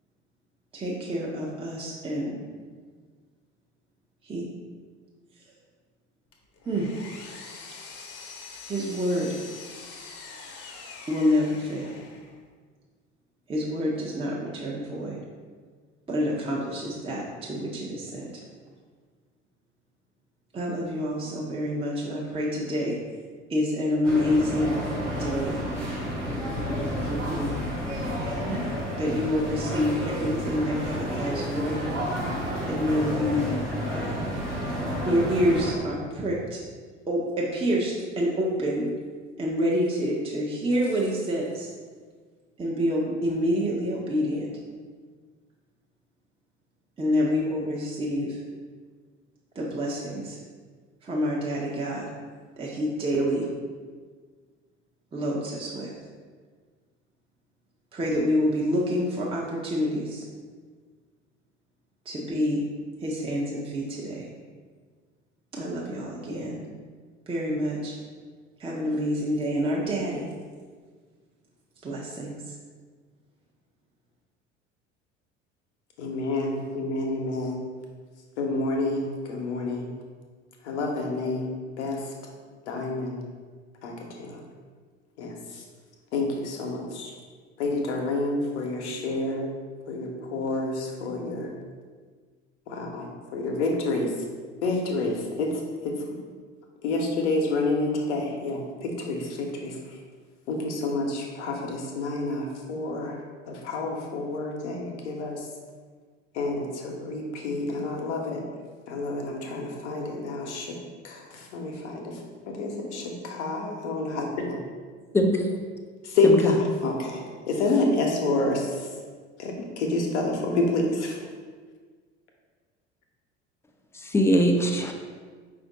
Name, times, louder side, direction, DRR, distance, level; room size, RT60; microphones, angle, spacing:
voice 1, 0.7-2.4 4.2-4.5 6.6-6.9 8.6-9.4 11.1-12.0 13.5-15.2 16.1-18.3 20.5-23.0 23.5-24.8 25.0-25.6 27.0-27.6 29.0-32.0 32.7-33.4 33.9-34.2 35.0-36.6 37.1-38.9 39.4-41.7 42.6-44.5 47.0-48.4 49.5-50.4 51.0-52.1 52.6-53.5 55.1-55.9 57.9-60.2 62.0-62.6 63.0-64.3 65.5-66.6 67.3-67.9 68.6-70.3 71.8-72.5, equal, 15° right, -4 dB, 0.7 m, -27 dB
Power tool, 6.3-12.4, left 4 dB, 40° left, 0.8 m, -44 dB
sound 1, 24.0-35.7, equal, 90° right, 1.1 m, -30 dB
voice 2, 76.0-77.6 78.4-79.9 80.6-81.5 81.8-82.1 82.7-83.2 83.8-84.4 85.2-85.6 86.1-87.1 87.6-89.5 89.9-91.5 92.7-94.1 94.6-96.2 96.8-100.0 100.5-103.1 103.5-105.5 106.3-108.4 108.9-110.8 111.0-114.6 116.0-116.6 116.8-118.9 119.4-121.2, left 2 dB, 70° left, 1 dB, 0.8 m, -28 dB
voice 3, 115.1-115.6 116.2-116.5 123.9-124.9, equal, 10° left, 3 dB, 0.3 m, -22 dB
4.9 x 2.6 x 4.0 m, 1.6 s
figure-of-eight pair, 65°, 36 cm